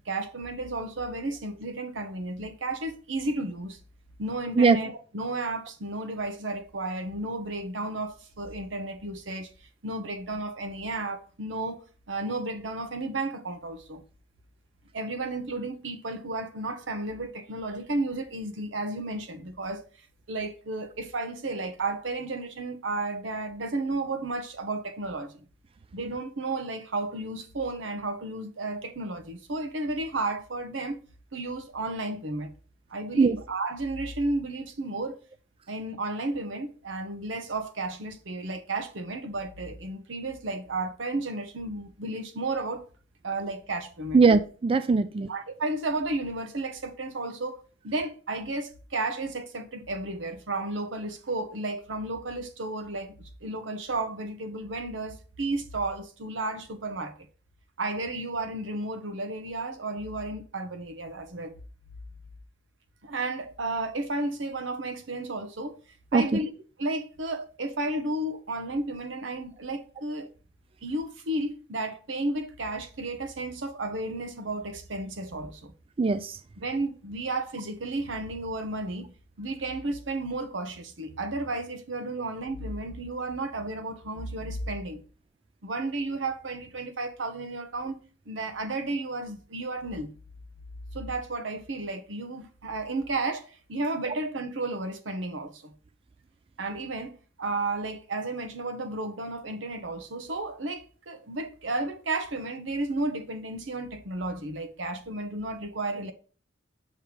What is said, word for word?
Cash payment is also a very simplistic and convenient. Like cash is easy to use. No Yes. internet, no apps, no devices are required. No breakdown of uh, internet usage. No breakdown of any app. No, uh, no breakdown of any bank account also. Everyone, including people who are not familiar with technology, can use it easily, as you mentioned. Because like uh, if I say, like, our parent generation, our dad doesn't know about much about technology. They don't know like how to use phone and how to use uh, technology, so it is very hard for them to use online payment. I believe Yes. our generation believes more in online payment and less of cashless pay, like cash payment. But uh, in previous, like, our parent generation believes more about uh, like cash payment. Yes, definitely. And if I say about the universal acceptance also, then I guess cash is accepted everywhere, from local scope, like from local store, like local shop, vegetable vendors, tea stalls to large supermarket. Either you are in remote rural areas or you are in urban areas as well. And uh, if I'll say one of my experience also, I Okay. believe like uh, if I'll do online payment and I like uh, you feel that paying with cash create a sense of awareness about expenses also. Yes. When we are physically handing over money, we tend to spend more cautiously. Otherwise, if you are doing online payment, you are not aware about how much you are spending. One day you have twenty twenty five thousand in your account, the other day you are you are nil. So that's what I feel like. You uh, in cash, you have a better control over spending also. And even uh, like as I mentioned about the breakdown of internet also, so like uh, with uh, with cash payment there is no dependency on technology. Like cash payment do not require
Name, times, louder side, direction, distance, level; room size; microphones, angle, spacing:
voice 1, 0.1-3.8 4.2-9.5 9.8-14.0 14.9-19.8 20.3-25.4 25.9-31.0 31.3-32.5 32.9-35.2 35.7-42.8 43.2-44.2 45.3-47.6 47.8-53.1 53.4-57.1 57.8-61.5 63.0-65.8 66.1-66.5 66.8-70.3 70.8-75.7 76.6-85.0 85.6-88.0 88.3-90.1 90.9-95.7 96.6-106.1, right 2 dB, 90° right, 0.9 m, -33 dB
voice 2, 44.1-45.3 66.1-66.4 76.0-76.4 94.1-94.2, right 4 dB, 30° right, 0.3 m, -21 dB
6.7 x 3.2 x 4.9 m
head